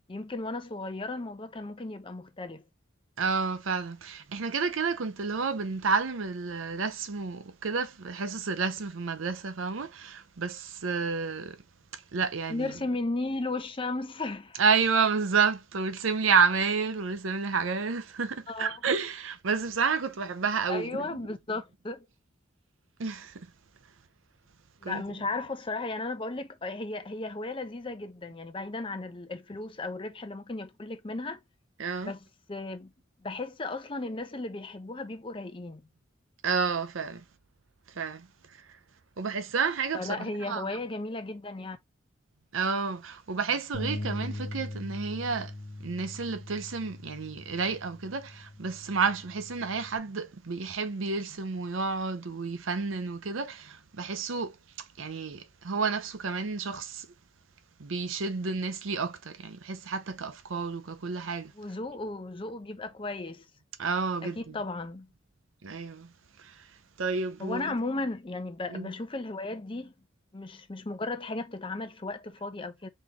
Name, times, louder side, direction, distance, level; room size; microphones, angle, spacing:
voice 1, 0.1-2.6 12.5-14.6 18.5-18.8 20.7-22.1 24.8-31.4 32.1-32.9 33.2-35.8 39.9-41.8 61.5-63.5 64.2-65.1 67.4-69.9 70.3-72.9, left 2 dB, 25° left, 0.7 m, -35 dB
voice 2, 3.2-11.6 12.1-12.7 14.6-21.0 23.0-23.5 24.8-25.0 31.8-32.1 36.4-37.2 38.0-38.3 39.2-40.6 42.5-45.5 45.8-54.5 55.0-57.1 57.8-61.5 63.8-64.4 65.6-66.1 66.4-66.5 67.0-67.7 68.7-68.9, right 5 dB, 90° right, 0.7 m, -30 dB
Bass guitar, 43.7-50.0, left 1 dB, 50° left, 1.0 m, -40 dB
4.3 x 3.5 x 2.8 m
head